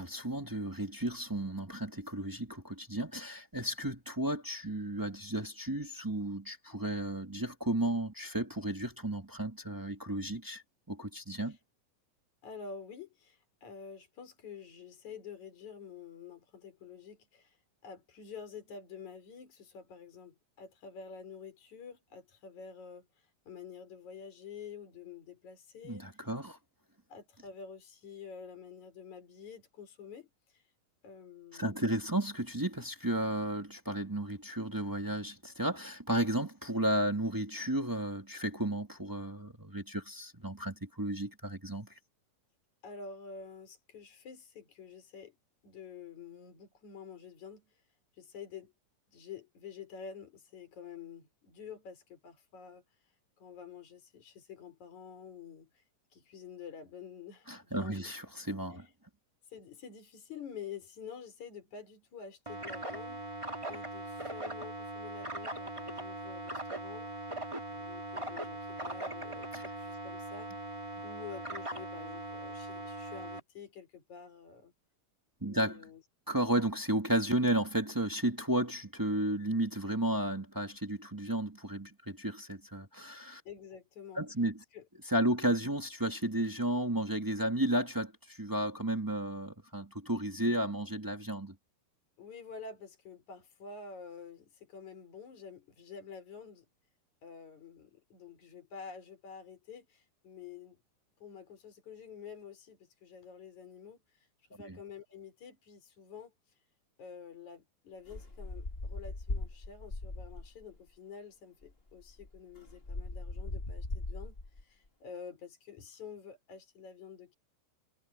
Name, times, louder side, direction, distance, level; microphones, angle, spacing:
voice 1, 0.0-10.6 10.9-11.6 25.8-26.6 31.5-41.9 57.5-58.9 69.5-69.6 75.4-75.9 76.3-83.4 84.1-84.6 85.0-91.5 104.6-104.8, right 1 dB, 30° right, 0.4 m, -33 dB
voice 2, 12.4-17.5 17.8-23.1 23.5-26.1 27.1-30.6 31.0-31.9 42.8-45.4 45.6-47.7 48.2-48.7 49.1-52.8 53.4-55.7 56.1-58.1 58.7-58.8 59.5-63.2 63.6-67.1 67.7-70.5 71.0-74.7 75.4-76.0 83.5-84.2 84.7-84.8 92.2-96.6 97.2-100.8 101.2-104.0 104.5-106.3 107.0-114.3 114.6-117.3, left 6 dB, 55° left, 6.4 m, -48 dB
sound 1, 62.5-73.4, right 1 dB, 10° right, 2.6 m, -40 dB
Atmospheric building outside, 108.1-110.6 111.6-111.7 112.0-114.6, left 2 dB, 20° left, 1.7 m, -39 dB
omnidirectional pair, 4.0 m